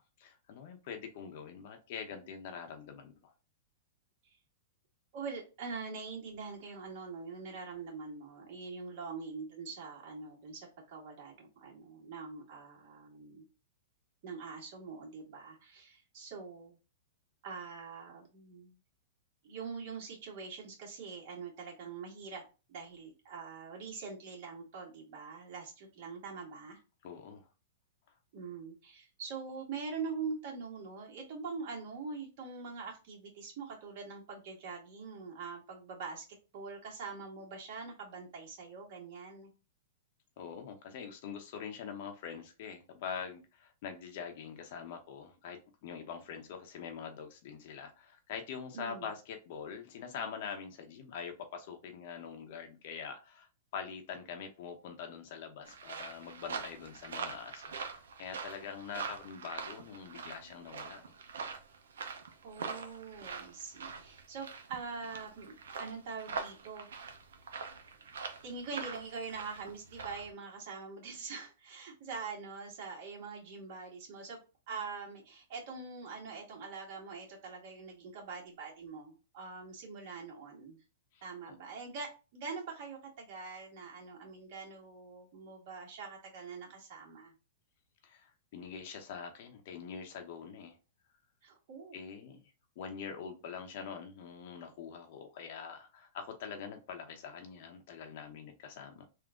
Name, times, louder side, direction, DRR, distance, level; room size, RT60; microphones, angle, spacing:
voice 1, 0.2-3.3 27.0-27.4 40.4-53.5 53.7-61.0 81.1-81.5 88.0-90.8 91.9-92.4 92.8-99.1, left 6 dB, 55° left, 5 dB, 0.8 m, -44 dB
voice 2, 5.1-13.5 14.2-16.8 17.4-18.8 19.4-26.8 28.3-36.2 36.5-39.5 48.7-49.1 62.4-67.1 68.4-74.4 74.7-80.8 81.2-87.3 91.4-92.0, right 4 dB, 55° right, -1 dB, 1.9 m, -44 dB
sound 1, 55.6-70.3, right 5 dB, 85° right, 0.7 m, -44 dB
3.7 x 2.7 x 3.6 m, 0.31 s
hypercardioid pair, 140°, 0 cm